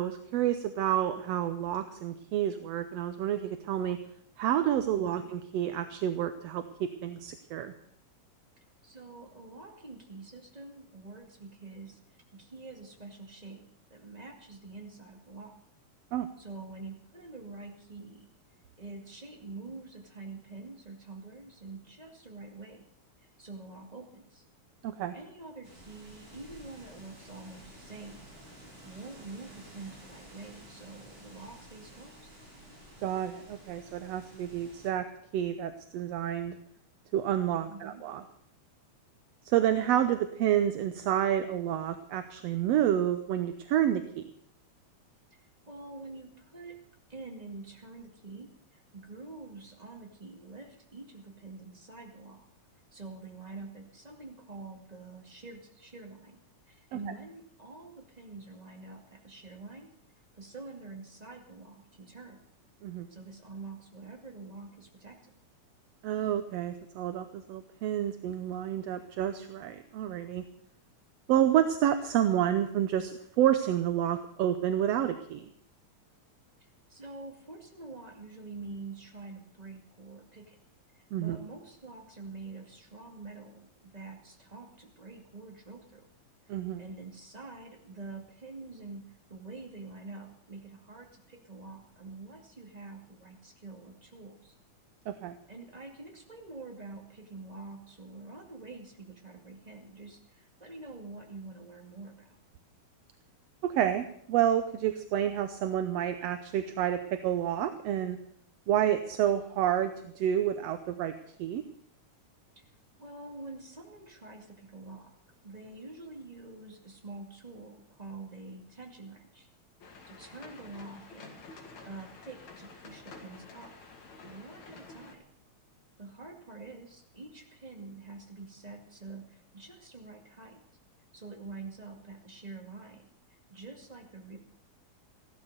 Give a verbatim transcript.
I was curious about how locks and keys work, and I was wondering if you could tell me, how does a lock and key actually work to help keep things secure? So a lock and key system works because the key has a special shape that matches the inside of the lock. Oh. So when you put in the right key, its shape moves the tiny pins or tumblers in just the right way, so the lock opens. Okay. Any other key, even one that looks almost the same, won't move the pins the right way, so the lock stays closed. Got it. Okay, so it has to be the exact key that's designed to unlock that lock. So then how do the pins inside a lock actually move when you turn the key? Well, when you put it in and turn the key, grooves on the key lift each of the pins inside the lock. So they line up at something called the shear, shear line. And okay. When all the pins are lined up at the shear line, the cylinder inside the lock can turn. Mm-hmm. So this unlocks whatever the lock is protecting. Oh, okay. So it's all about those little pins being lined up just right. Alrighty. Well, what stops someone from just forcing the lock open without a key? So forcing the lock usually means trying to break or pick it. Mm-hmm. But most locks are made of strong metal that's tough to break or drill through. Mm-hmm. And inside, the pins and the way they line up make it hard to pick the lock unless you have the right skill or tools. Okay. And I can explain more about picking locks or other ways people try to break in. Just let me know what you want to learn more about. Okay. Well, could you explain how someone might actually try to pick a lock and why it's so hard to do without the right key? Well, when someone tries to pick a lock, they usually use a small tool called a tension wrench to turn the lock and uh, pick to push the pins up, one at a time. The hard part is each pin has to be set to just the right height, so it lines up at the shear line, just like the real.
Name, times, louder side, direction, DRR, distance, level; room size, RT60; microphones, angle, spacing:
voice 1, 0.0-4.0 4.4-7.7 16.1-16.3 24.8-25.1 33.0-35.1 35.3-36.6 37.1-38.2 39.4-44.3 62.8-63.1 66.0-70.4 71.3-75.5 81.1-81.4 86.5-86.8 95.1-95.3 103.6-108.2 108.7-111.1 111.4-111.6, right 11 dB, 70° right, 9 dB, 1.7 m, -29 dB
voice 2, 4.9-5.3 8.8-15.6 16.4-18.3 18.8-22.8 23.2-24.4 25.1-28.2 28.8-32.3 37.7-38.0 45.7-46.7 47.1-52.5 52.9-56.4 56.7-59.9 60.3-62.4 63.1-65.2 76.9-80.6 80.9-86.1 86.8-94.5 95.5-102.4 112.6-112.7 113.0-115.2 115.4-119.5 120.1-121.4 121.8-123.7 124.2-125.3 126.0-130.6 131.1-133.1 133.5-134.4, right 3 dB, 15° right, 2 dB, 1.9 m, -46 dB
sound 1, 25.6-34.9, equal, 40° right, 6.8 m, -52 dB
sound 2, 119.8-125.1, left 3 dB, 70° left, 3.7 m, -50 dB
15.0 x 13.0 x 6.6 m, 0.69 s
omnidirectional pair, 3.4 m